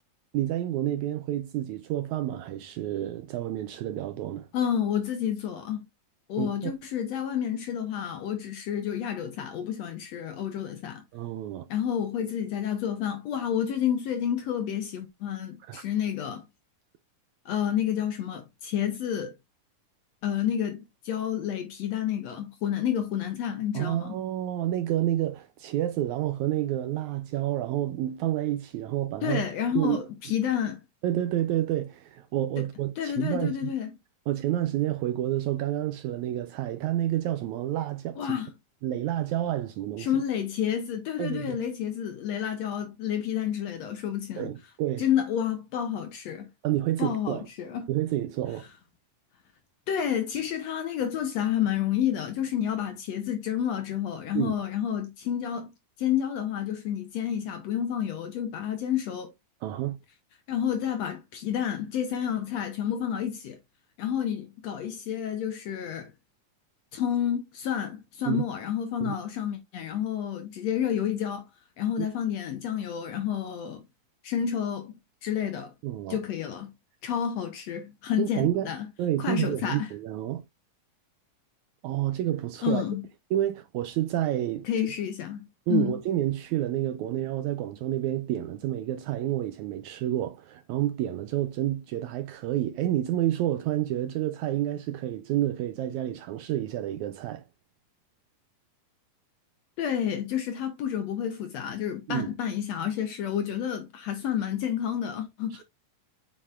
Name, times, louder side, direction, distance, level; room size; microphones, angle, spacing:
voice 1, 0.3-4.5 6.4-6.7 11.1-11.7 15.6-15.8 23.7-29.5 29.7-30.0 31.0-33.7 34.3-38.3 38.8-40.1 41.2-41.6 44.4-45.0 46.6-47.5 47.9-48.6 54.4-54.6 59.6-60.0 68.3-68.4 69.0-69.2 72.0-72.1 75.8-76.2 78.2-78.7 79.0-80.4 81.8-82.8 83.3-84.7 85.7-97.4 102.1-102.3 105.5-105.6, right 13 dB, 80° right, 1.7 m, -29 dB
voice 2, 4.5-5.8 6.3-11.0 11.7-16.4 17.4-19.3 20.2-24.2 29.2-30.8 32.6-32.7 33.0-33.9 38.2-38.5 40.0-44.5 45.0-46.5 47.0-47.9 49.9-55.7 56.0-59.3 60.5-63.6 64.0-66.1 66.9-71.5 71.8-73.8 74.2-75.0 75.2-75.7 76.1-76.7 77.0-78.9 79.2-79.9 82.6-83.0 84.6-85.4 85.7-86.0 99.8-105.6, left 9 dB, 70° left, 1.7 m, -30 dB
8.4 x 5.5 x 2.4 m
omnidirectional pair, 3.8 m